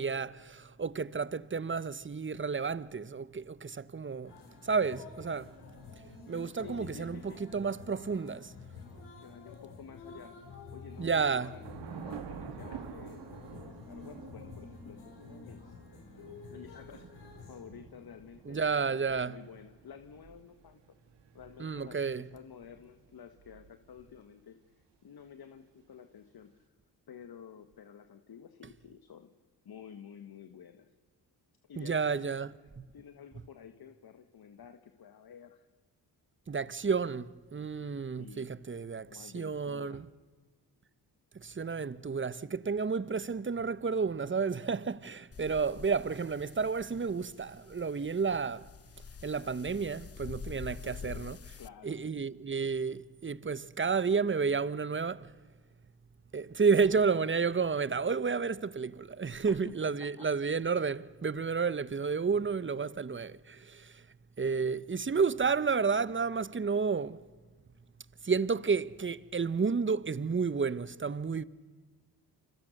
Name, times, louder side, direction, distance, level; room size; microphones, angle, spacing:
voice 1, 0.0-4.4 4.6-5.5 6.3-8.5 11.0-11.5 18.5-19.4 21.6-22.3 31.8-32.5 32.8-32.9 36.5-40.0 41.3-48.7 49.2-51.4 51.8-55.3 56.3-64.0 64.4-67.2 68.2-71.4, right 5 dB, 30° right, 1.1 m, -31 dB
sound 1, 4.2-17.6, left 4 dB, 90° left, 6.4 m, -50 dB
voice 2, 6.6-7.5 9.2-10.4 10.7-11.6 12.0-15.8 16.4-20.8 21.3-24.6 25.0-26.7 27.1-29.3 29.7-30.9 31.7-32.3 32.9-35.7 38.2-38.5 39.1-40.1 50.8-51.3 51.6-52.0 59.5-60.3, left 7 dB, 60° left, 1.7 m, -51 dB
Thunder / Rain, 11.6-24.1, right 7 dB, 85° right, 2.9 m, -49 dB
sound 2, 45.3-51.7, left 6 dB, 35° left, 0.8 m, -47 dB
29.5 x 25.5 x 6.7 m
supercardioid pair, 55°, 42 cm